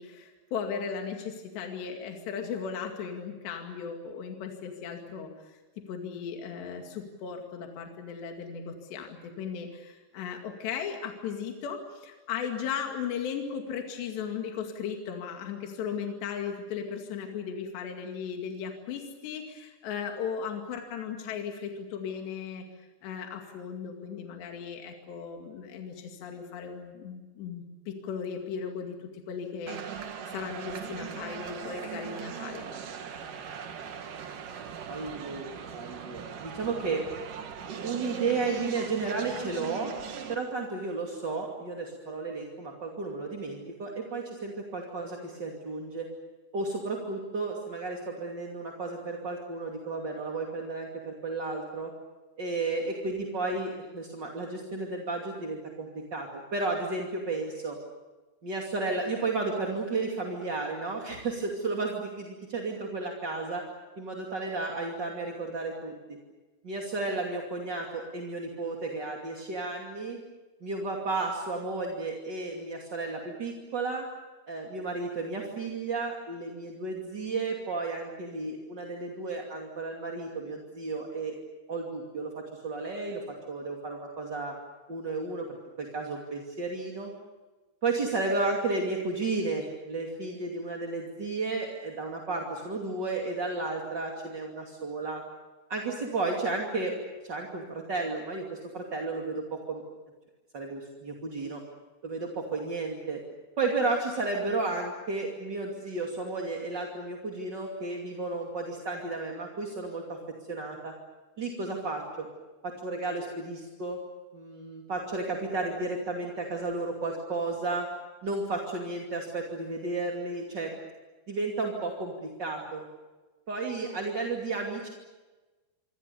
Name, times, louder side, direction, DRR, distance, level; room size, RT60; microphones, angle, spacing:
voice 1, 0.0-5.6 5.9-32.7, left 7 dB, 65° left, 3 dB, 4.3 m, -37 dB
sound 1, 29.7-40.4, right 7 dB, 55° right, 2.8 m, -40 dB
voice 2, 34.9-37.0 37.8-39.9 40.3-46.1 46.5-51.9 52.4-57.8 58.4-63.7 64.0-65.9 66.6-70.2 70.6-74.1 74.5-81.3 81.7-84.5 84.9-85.5 85.8-87.1 87.8-95.2 95.7-97.0 97.2-99.8 100.5-101.6 102.0-103.2 103.6-110.2 110.5-110.9 111.4-112.3 112.6-114.0 114.3-117.9 118.2-120.7 121.3-122.9 123.5-124.9, right 3 dB, 30° right, 0 dB, 2.3 m, -33 dB
27.5 x 25.0 x 7.0 m, 1.2 s
omnidirectional pair, 5.5 m